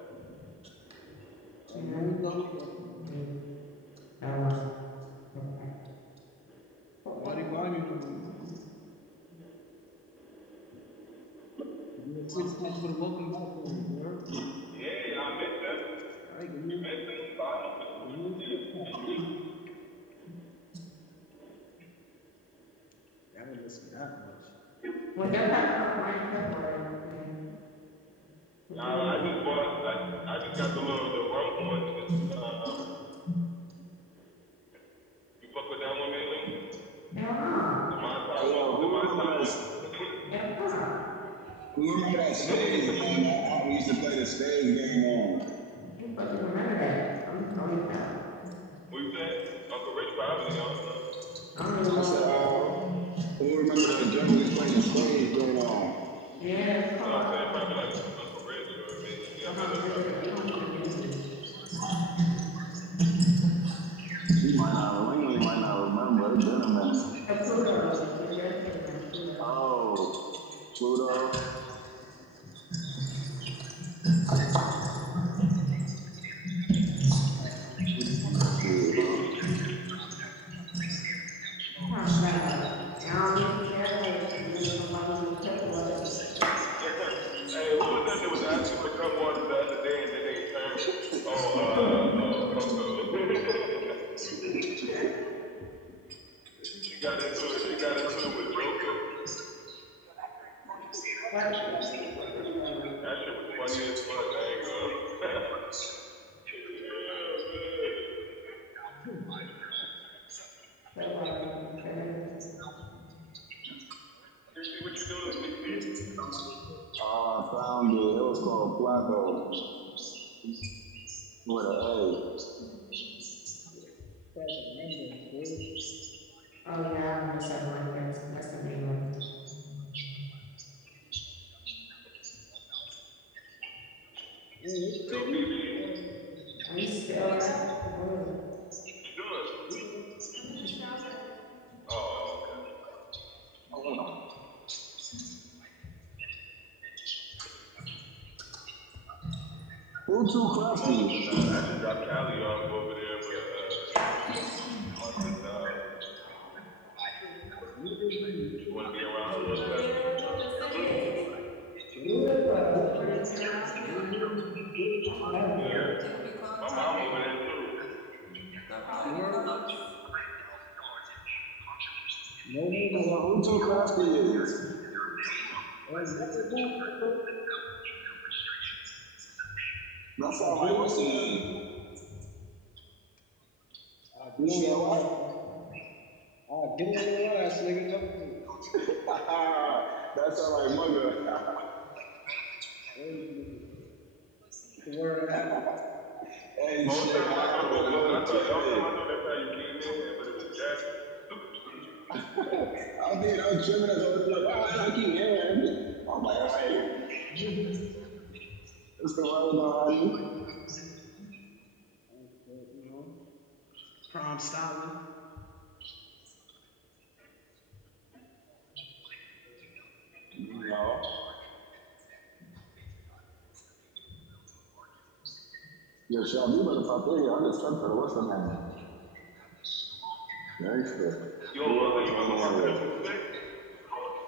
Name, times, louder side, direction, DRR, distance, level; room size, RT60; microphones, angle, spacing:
voice 1, 0.1-0.5 1.7-3.2 5.3-5.4 7.1-8.4 9.3-9.4 10.7-10.8 12.0-14.2 16.2-16.8 18.0-19.1 23.3-24.5 26.3-26.5 27.1-27.6 28.3-28.4 29.9-30.3 31.6-31.8 32.2-32.3 33.3-33.4 37.1-37.3 40.4-40.5 41.5-41.6 42.3-43.8 44.3-44.4 44.9-45.0 45.7-45.9 47.5-48.0 48.4-48.9 51.5-51.6 52.7-53.1 54.0-56.7 57.6-57.8 58.6-58.8 59.1-59.2 61.0-61.2 61.6-62.2 62.9-63.4 64.5-64.6 65.4-65.7 67.9-68.0 72.4-72.6 73.8-74.2 75.1-75.5 76.4-76.9 77.4-78.3 79.4-79.9 80.5-80.6 81.8-81.9 83.0-83.2 84.3-84.5 87.3-87.7 91.2-91.4 91.7-92.0 93.0-93.4 94.2-94.5 95.0-95.1 96.6-97.1 99.2-99.3 100.7-101.0 102.3-102.4 108.9-109.5 112.3-113.3 115.3-116.8 118.3-119.4 120.6-120.7 121.6-121.8 122.6-123.1 123.7-123.9 124.4-125.6 128.0-130.3 134.6-135.5 135.7-136.4 139.7-140.0 140.3-140.4 141.7-141.8 143.7-143.8 145.1-145.3 152.2-152.4 154.5-154.9 156.6-156.7 157.7-158.9 159.2-159.7 161.9-163.2 163.6-165.8 168.3-168.6 169.0-169.4 172.4-174.3 175.9-177.2 180.3-181.6 182.1-182.2 184.1-185.7 186.5-188.4 193.0-193.9 194.9-195.5 200.4-200.5 204.2-204.3 204.7-204.8 207.3-207.8 210.0-210.1 210.8-211.3 212.1-213.1 214.1-214.9, left 2 dB, 25° left, 3 dB, 0.9 m, -36 dB
voice 2, 1.7-2.1 3.1-3.3 4.2-4.7 5.3-5.7 7.0-7.6 25.2-27.3 28.7-29.2 37.1-37.9 40.3-40.9 46.0-47.0 47.3-48.1 51.5-52.4 56.4-57.6 59.4-61.2 67.3-69.4 81.9-82.6 83.0-86.4 91.7-92.8 94.5-94.6 94.9-95.1 101.3-103.0 110.9-112.3 126.6-129.1 136.7-137.5 137.9-138.4 162.0-163.4 165.1-165.9, left 1 dB, 80° left, -4 dB, 1.7 m, -31 dB
voice 3, 10.5-12.0 14.0-14.1 14.7-15.8 16.6-19.2 21.4-21.5 24.8-24.9 28.8-32.0 32.3-32.9 35.5-36.5 38.0-39.5 39.9-40.3 42.5-43.2 48.9-51.0 57.0-60.4 62.7-62.8 69.0-69.1 86.8-87.1 87.5-88.6 88.9-93.9 94.2-94.3 96.8-99.0 103.0-105.5 106.5-108.1 108.4-108.5 114.6-115.8 116.3-116.4 135.1-135.8 139.0-139.5 139.7-139.8 140.3-140.4 141.0-141.1 141.9-142.6 142.9-143.0 150.7-153.9 154.3-154.4 155.0-155.8 158.7-159.8 160.2-160.9 165.6-165.9 166.6-167.7 196.9-200.8 201.3-201.4 201.6-201.9 202.5-202.6 231.5-233.2 233.9-234.1, equal, ahead, -4 dB, 1.5 m, -33 dB
voice 4, 12.3-12.8 14.3-14.4 30.5-30.7 32.1-32.2 32.6-32.8 50.5-50.6 51.6-51.7 53.2-53.3 53.7-54.0 54.3-55.1 59.0-59.6 60.5-63.6 63.9-64.8 71.1-71.4 71.8-72.2 72.7-73.6 74.0-75.8 76.7-77.7 78.0-79.5 80.7-80.9 82.0-82.4 83.4-83.5 84.6-84.7 86.0-87.1 149.2-149.4 151.3-151.6 153.9-155.2, right 2 dB, 20° right, -2 dB, 1.7 m, -30 dB
voice 5, 38.3-39.5 41.5-45.5 51.9-52.7 53.4-55.9 61.4-61.8 62.7-62.9 64.0-67.3 68.3-68.4 69.1-70.2 70.7-71.3 73.4-73.5 76.2-76.4 77.9-78.0 78.2-79.0 79.3-79.6 79.9-82.3 83.0-83.1 84.0-84.8 85.4-85.6 86.0-86.3 86.8-87.6 88.1-89.1 90.7-91.5 94.2-95.1 96.6-96.7 97.3-97.7 98.1-98.3 98.5-99.0 99.3-99.4 99.7-99.8 100.2-102.3 102.6-102.9 103.5-103.8 104.1-104.8 105.4-105.9 106.5-106.6 107.1-107.2 108.7-108.9 109.3-109.9 110.3-110.5 110.8-111.1 112.6-112.7 113.6-113.8 114.6-114.7 116.2-116.6 116.9-119.6 120.0-121.2 121.5-122.4 122.9-123.3 124.5-124.6 125.6-125.9 129.2-129.3 129.9-130.0 131.1-131.2 131.6-131.7 132.7-132.9 133.6-133.7 134.1-134.2 134.6-135.0 136.6-136.9 137.4-137.5 139.4-139.5 140.6-140.7 141.9-142.0 143.1-143.2 143.7-144.2 144.7-145.3 145.6-145.7 146.2-146.4 146.8-147.5 147.9-148.0 149.1-149.2 149.9-151.4 153.3-153.9 155.6-155.7 156.3-156.4 157.0-157.1 157.5-157.9 158.8-158.9 159.5-159.6 160.6-160.7 161.7-162.1 163.4-163.6 163.9-164.3 164.7-164.9 165.2-165.4 165.7-165.9 166.9-167.1 167.8-167.9 168.5-168.9 169.5-169.8 170.1-172.4 172.7-174.6 174.9-175.6 175.9-176.0 176.6-176.9 177.5-177.6 177.8-178.7 179.3-179.7 180.2-181.4 184.4-185.0 185.7-185.9 186.9-187.3 188.5-191.6 192.0-193.2 194.5-194.9 195.3-195.8 196.1-198.8 199.8-200.6 202.1-205.7 206.1-207.4 209.0-210.8 213.7-213.8 215.8-215.9 219.0-219.2 220.3-221.3 222.1-222.2 222.8-222.9 223.1-223.2 224.8-224.9 225.2-225.3 226.1-228.9 229.4-232.8 233.3-233.8, right 6 dB, 60° right, 3 dB, 0.5 m, -31 dB
voice 6, 137.2-137.7 140.3-141.3 156.2-157.3 159.4-161.3 162.8-164.2 166.0-167.2 168.7-169.7, left 1 dB, 55° left, -1 dB, 1.7 m, -36 dB
6.5 x 5.2 x 6.9 m, 2.4 s
cardioid pair, 100°, 31 cm